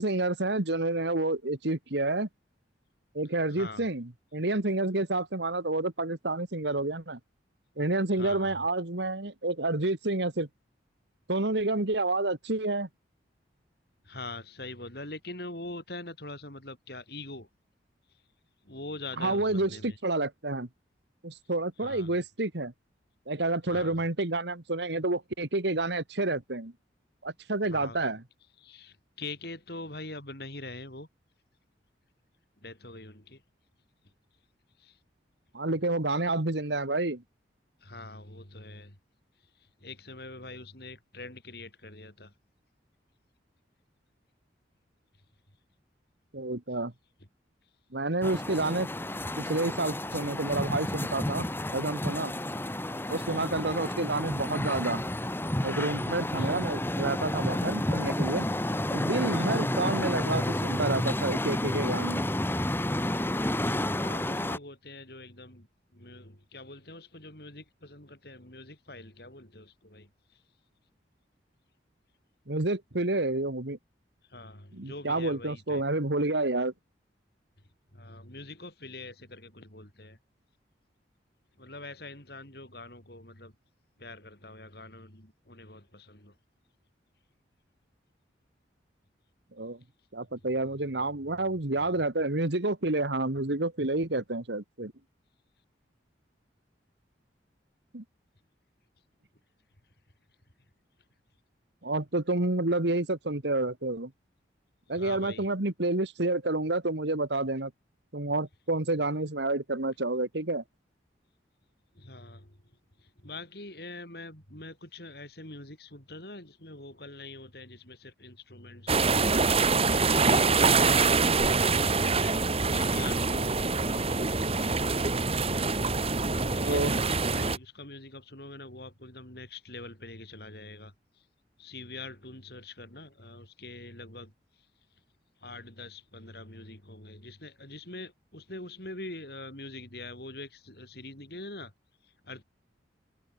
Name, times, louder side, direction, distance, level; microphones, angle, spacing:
voice 1, 0.0-2.3 3.1-7.2 7.8-10.5 11.3-12.9 19.2-20.7 21.2-22.7 23.3-26.7 27.2-28.2 35.5-37.2 46.3-46.9 47.9-48.9 49.4-51.5 51.7-52.3 53.1-55.0 55.6-58.5 58.9-62.2 72.5-73.8 74.7-76.7 89.6-89.8 90.1-94.9 97.9-98.0 101.8-104.1 104.9-107.7 108.1-110.6 126.6-126.9, right 2 dB, 70° right, 1.9 m, -29 dB
voice 2, 3.5-3.9 8.1-8.6 14.0-17.5 18.1-18.2 18.6-20.0 21.8-22.2 23.7-24.1 27.6-28.0 28.6-31.1 32.6-33.4 34.8-35.0 37.8-39.0 39.4-42.3 53.3-53.7 56.3-56.5 59.3-59.6 62.9-70.4 74.3-75.8 77.9-80.2 81.6-83.5 84.0-86.3 104.9-105.5 111.9-121.0 121.6-124.9 126.1-131.3 131.6-134.7 135.4-141.7 142.0-142.4, left 2 dB, 55° left, 7.7 m, -44 dB
sound 1, 48.2-64.6, left 1 dB, 10° left, 1.3 m, -30 dB
sound 2, 118.9-127.6, right 4 dB, 30° right, 1.7 m, -25 dB
head